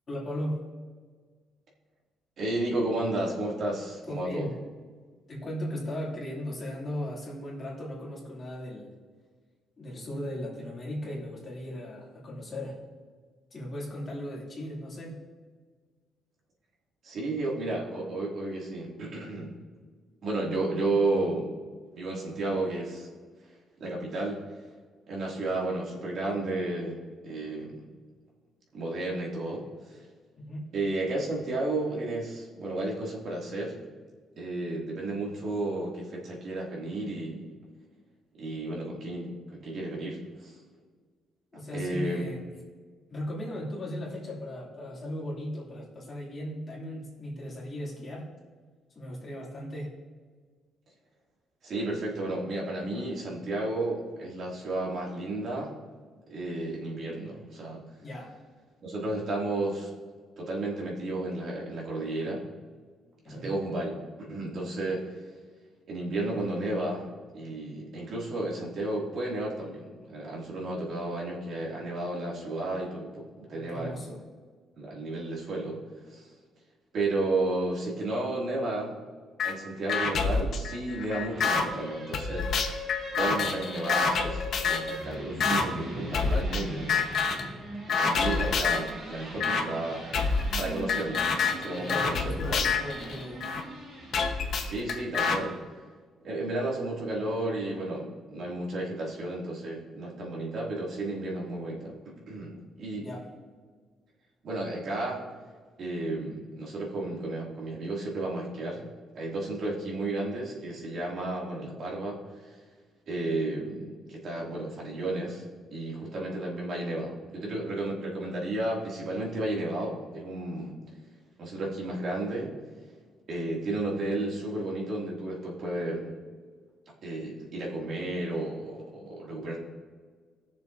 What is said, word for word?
Hola Pablo, Hey Nico, ¿cómo andas? ¿Cómo estás? ¿todo ¿Cómo va bien? todo? Te cuento que estaba queriendo, o sea, ando hace un buen rato, no conozco nada del, del sur de Latinoamérica y me gustaría ir a, a conocer. Si me puedes contar algo de Chile, no sé. Sí, o- mira, o- hoy, hoy que sí. Bueno, yo, yo vivo en Santiago, que es la capital. Es una ciudad, bueno, súper grande, eh, moderna y todo. Ujú. Eh, acá en Santiago tienes, bueno, varias cosas para hacer. Eh, depende mucho qué fecha quieras venir y, y, bueno, con quién, con quién quieres venir. O sea, si Eh, me... Recomiéndame tú más bien la fecha para, para hacer algo bonito, para pasar ahí bien. También me interesaría ir a esquiar, eso me gustaría bastante. Sí, perfecto. Bueno, mira, para mí Santiago es la ciudad más linda eh, en invierno. O sea, Ya, nosotros estamos totalmente metidos en la, en la cordillera. Santiago es ujú, un valle. Entonces, en invierno cuando neva, y, e incluso en Santiago puede nevar también. A a nosotros nos ha tocado años que ha nevado en la ciudad y tú, pu- te qué neva hermoso. al nivel del suelo. Pero si es que no neva en Santiago como tal, sí neva mucho en Santiago. Entonces, todas las montañas nevadas, el, el calorcito, puta, es muy lindo. Y es la, es la- la mejor temporada para conocerlo, como para conocerlo igual. Oh, qué lindo. Sí, sí, tal cual. En, en verano hace mucho calor y bueno, no hay mucha vegetación, entonces no es tan bonita, pero sí en invierno es muy bonita. Y Ya, bueno, acá eh, nosotros con, con mi- con mis amigos siempre vamos a esquiar. Hay dos centros de esquí muy grandes que se llama, bueno, La Parva, eh, que está, bueno, Farellones y justamente también Valle Nevado. Yo te re- recom- recomendaría principalmente Valle Nevado, es un, un centro de esquí más grande. Eh, tiene un hotel súper bonito donde tú después puedes eh, ir a comer o, o recuperar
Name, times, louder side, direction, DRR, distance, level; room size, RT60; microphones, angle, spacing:
voice 1, 0.1-0.7 4.1-4.6 5.3-8.9 9.8-12.8 13.5-15.2 30.4-30.6 41.5-42.6 43.1-48.3 48.9-50.0 58.0-58.3 63.2-63.5 73.5-74.2 91.8-93.5 103.0-103.3, left 1 dB, 30° left, -4 dB, 2.6 m, -37 dB
voice 2, 2.4-4.5 17.0-19.5 20.2-21.6 21.9-23.1 23.8-24.4 25.1-27.8 28.7-30.0 30.7-33.8 34.4-37.5 38.4-40.6 41.5-42.3 51.6-55.7 56.3-57.8 58.8-59.9 60.4-62.5 63.3-65.2 65.9-74.0 74.8-75.8 76.1-76.3 76.9-79.0 79.4-82.5 83.1-87.1 87.9-90.1 90.6-91.3 91.5-92.7 94.6-95.5 96.2-103.1 104.4-105.2 105.8-108.9 109.1-112.6 113.1-115.4 115.7-120.7 121.4-122.5 123.3-126.2 127.0-129.6, right 2 dB, 50° right, -3 dB, 2.4 m, -32 dB
sound 1, 79.4-79.5 79.9-81.6 82.1-85.0 85.4-85.6 86.1-86.6 86.9-87.5 87.9-88.9 89.4-89.6 90.1-93.6 94.1-95.4, left 5 dB, 50° left, 1.0 m, -27 dB
sound 2, 81.2-94.9, equal, 25° right, 3.2 m, -40 dB
19.5 x 6.9 x 2.6 m, 1.5 s
cardioid pair, 165°, 0 cm